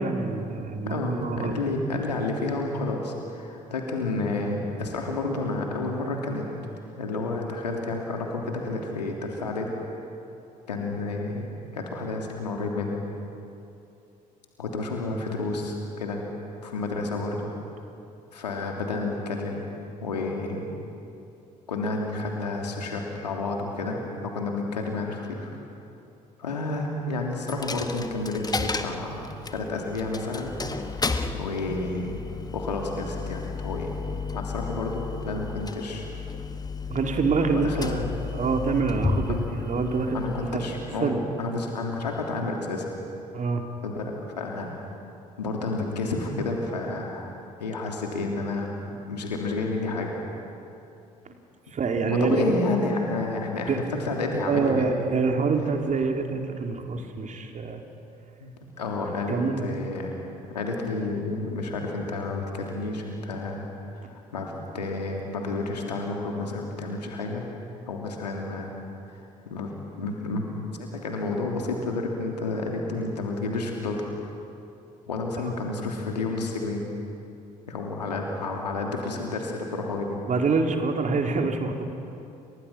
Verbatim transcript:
آه، هاتلي هاتلي على اللي فيها وخلاص. لكن آه، الصراحة برضه أنا أول مرة كانت اللي هو تخيلت يعني علاقة كده كانت في تالتة إعدادي. كان آه، كانت واحدة ساكنة قريب مني، كنت بشوفها في دروس كده في المدرسة برضه، فبدأنا نتكلم وكنا خدنا سوشيال مع بعض وكده، فكنا بنتكلم يعني كتير. ف يعني الصراحة برضه كان بينا بتاع تلات أسابيع مثلا و... وخلاص خلصت يعني. هو إيه، أنا الصراحة برضه لا ما كنتش ما كانش في دماغك ان انت اه تعمل علاقه جديده لو انت أنا ما واحد كنتش أه تفصل. أنا بص أنا مش عارف أتعامل أساسا، اه خد بالك. فأنا برضه أنا بتكسف وكده، فهي حسيت إيه إن أنا مش جاي مش جاي مني حاجة. فيعني وطبيعي يعني إحنا إحنا إحنا في ج- تالتة إعدادي هعمل اه إيه؟ يعني الحوار بتاع ازاي ده كانت لك الخاص مش اه قالت كمل. قالت لي مش عارف انت ما بتكلمنيش، انت ما بت... ما بتقوليش تعالى او مثلا ما بتعملش حاجة، او مثلا ما- م- م- ساعتها كان الموضوع بسيط لدرجة انت انت انت ما تجيبش شوكولاتة، وانا مثلا كان مصروف في اليوم نص جنيه، او على على قد فلوس الدرس اللي بروح اجيبه. وبعدين الشوكولاته الحقيقيه مش موجوده.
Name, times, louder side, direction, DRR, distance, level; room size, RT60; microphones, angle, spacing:
voice 1, 0.0-1.8 36.9-38.1 38.3-40.2 40.5-40.7 41.0-41.3 43.3-43.6 51.2-51.4 51.7-52.4 53.7-53.8 54.5-57.8 59.3-59.7 80.3-81.8, right 4 dB, 35° right, 3 dB, 3.4 m, -26 dB
voice 2, 0.8-6.4 7.0-9.7 10.7-11.4 11.7-13.0 14.6-16.2 16.6-17.5 18.3-19.6 20.0-20.6 21.7-25.5 26.4-30.5 31.3-32.2 32.5-33.9 34.3-36.1 37.5-38.1 39.3-39.5 40.1-41.1 41.4-42.8 43.8-44.8 45.4-47.3 47.6-50.2 52.1-54.9 58.4-60.1 60.5-63.6 64.1-67.5 67.9-68.7 69.4-69.7 70.0-70.5 70.8-74.1 75.1-76.8 77.7-80.2, left 3 dB, 80° left, 1 dB, 3.2 m, -30 dB
Coin (dropping), 27.5-41.2, left 4 dB, 20° left, 1.7 m, -33 dB
30.0 x 26.5 x 6.0 m, 2.8 s
figure-of-eight pair, 50°, 21 cm